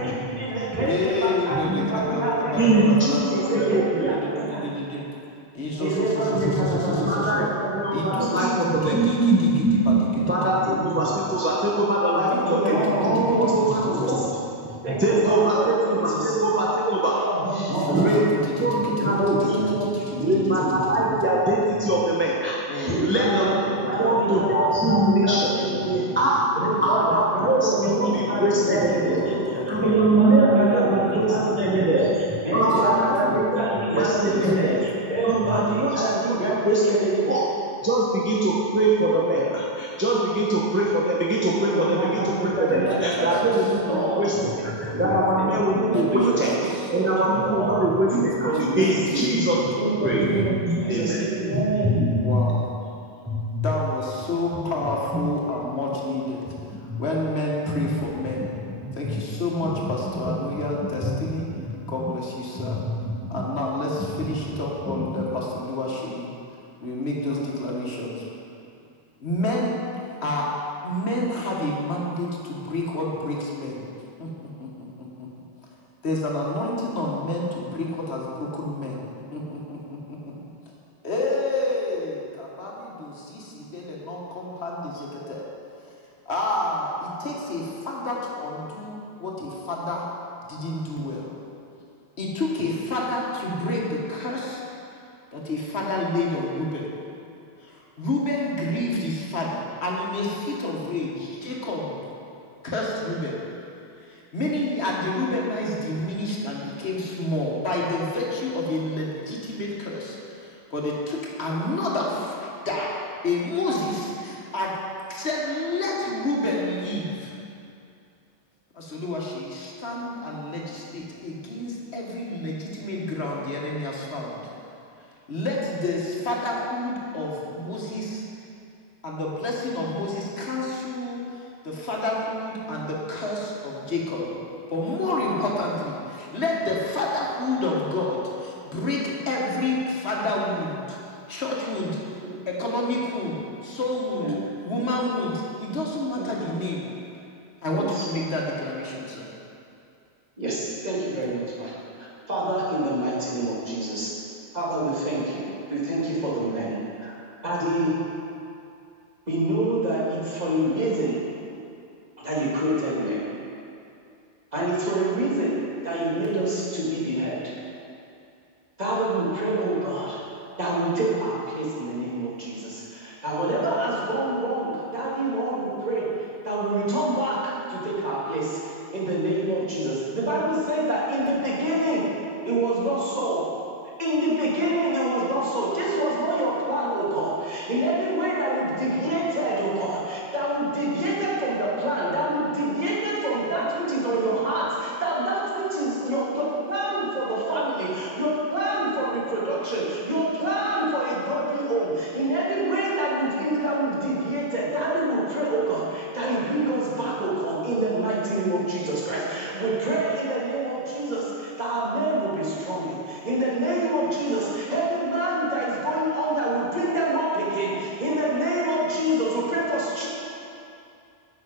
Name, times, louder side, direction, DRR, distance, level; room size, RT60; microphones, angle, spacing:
voice 1, 0.0-2.9 3.3-4.6 5.8-7.0 7.6-8.5 10.4-11.0 11.4-11.5 12.3-13.5 13.8-14.1 14.8-16.4 17.1-18.2 19.0-20.7 22.8-26.0 26.6-29.4 29.8-32.1 32.4-34.8 35.1-37.3 41.7-43.4 43.8-45.5 45.8-49.2 49.8-52.1 67.3-67.5 80.4-80.5 142.2-142.3 144.2-144.3 146.2-146.3 147.7-148.1 150.4-154.1 154.5-157.2 157.4-158.0 159.3-161.2 162.2-163.2 164.5-167.5 168.8-170.2 170.6-176.1 176.4-182.1 182.5-183.5 184.0-220.1, right 1 dB, 40° right, -7 dB, 2.0 m, -26 dB
voice 2, 0.8-3.7 4.0-5.1 5.5-7.5 7.9-10.6 12.3-12.4 12.7-14.2 17.7-20.9 21.2-21.3 22.7-24.7 25.0-26.7 27.9-31.6 32.5-33.1 34.2-34.8 42.7-42.8 43.1-43.7 45.7-46.9 48.1-49.3 50.2-51.2 52.1-52.7 53.6-58.5 58.9-61.5 61.9-62.8 63.3-66.3 66.8-68.3 69.2-69.8 70.2-70.5 70.8-73.9 74.2-75.3 76.0-80.3 81.0-85.5 86.2-90.0 90.5-91.3 92.2-94.6 95.3-96.9 97.6-102.0 102.6-103.4 104.0-113.0 113.2-114.8 115.1-117.3 118.7-124.4 125.3-128.2 129.0-134.3 134.7-142.0 142.5-144.3 144.7-146.9 147.2-147.3 147.6-149.3, left 2 dB, 70° left, -3 dB, 1.5 m, -29 dB
voice 3, 1.6-2.1 2.5-4.2 6.3-7.5 7.7-14.4 14.9-17.2 17.5-19.4 20.2-23.7 24.0-25.5 26.2-26.5 26.8-29.2 29.7-32.1 32.5-34.8 35.2-37.4 37.8-46.5 46.9-51.3 51.5-52.4 53.3-53.6 54.5-54.7 56.9-57.0 57.7-58.0 58.7-59.1 59.7-59.8 60.2-60.4 61.0-61.3 61.6-61.7 62.6-63.4 64.9-65.0, right 1 dB, 10° right, -6 dB, 0.8 m, -23 dB
8.8 x 6.4 x 5.0 m, 2.6 s
omnidirectional pair, 1.1 m